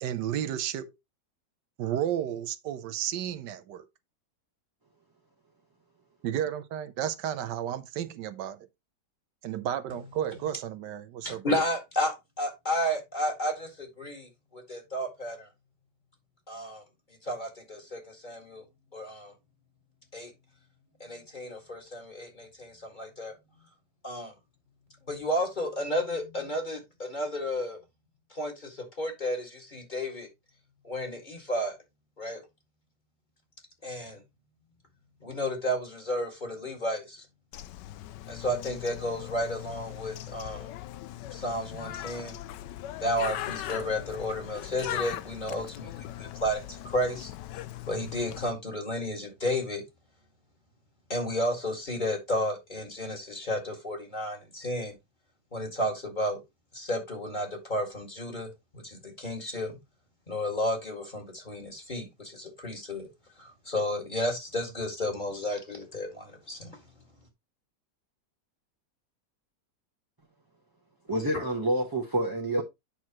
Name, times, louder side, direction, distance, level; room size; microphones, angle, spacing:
voice 1, 0.0-0.9 1.8-3.9 6.2-8.7 9.4-11.6, right 10 dB, 85° right, 1.3 m, -32 dB
voice 2, 11.2-15.5 16.5-16.8 17.2-18.6 18.9-19.3 20.1-20.3 21.0-23.4 24.0-24.3 25.1-27.8 28.3-30.3 30.8-31.8 32.2-32.4 33.8-34.2 35.2-37.3 38.3-40.7 41.3-42.4 43.0-47.3 47.9-49.8 51.1-55.0 55.5-56.4 56.7-59.8 60.3-63.1 63.4-66.8 71.3-71.4, equal, 25° left, 2.1 m, -32 dB
Bird, 37.5-48.5, left 14 dB, 85° left, 1.2 m, -40 dB
voice 3, 71.1-72.6, right 1 dB, 15° right, 0.9 m, -28 dB
8.7 x 6.2 x 3.0 m
omnidirectional pair, 1.8 m